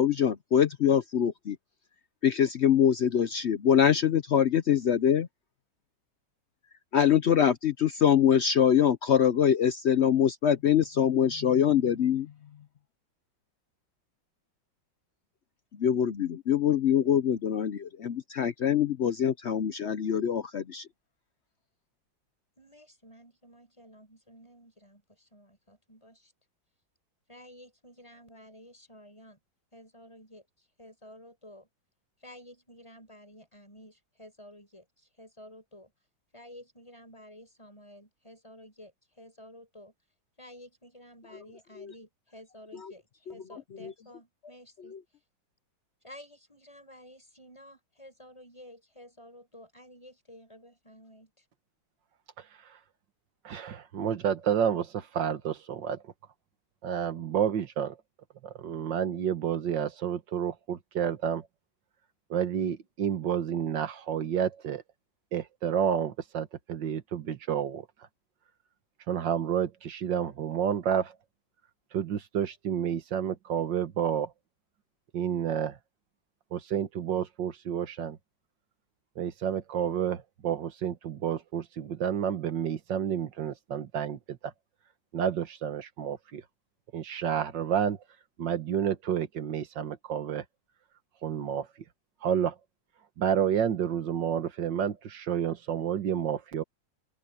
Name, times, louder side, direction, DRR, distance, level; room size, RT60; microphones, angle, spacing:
voice 1, 0.0-1.6 2.2-5.3 6.9-12.3 15.8-20.9 41.8-41.9 42.8-42.9 43.8-43.9, left 9 dB, 80° left, 0.6 m, -24 dB
voice 2, 22.6-26.3 27.3-29.4 29.7-31.7 32.2-35.9 36.3-39.9 40.4-45.0 46.0-51.5, equal, 15° left, 7.9 m, -52 dB
voice 3, 53.4-56.0 56.8-58.0 58.4-61.5 62.3-64.8 65.3-67.9 69.1-71.1 71.9-74.3 75.1-75.8 76.5-78.2 79.2-84.4 85.1-86.4 86.9-88.0 88.4-90.4 91.2-91.7 92.2-92.6 93.2-96.6, right 8 dB, 70° right, 1.9 m, -30 dB
open air
omnidirectional pair, 2.1 m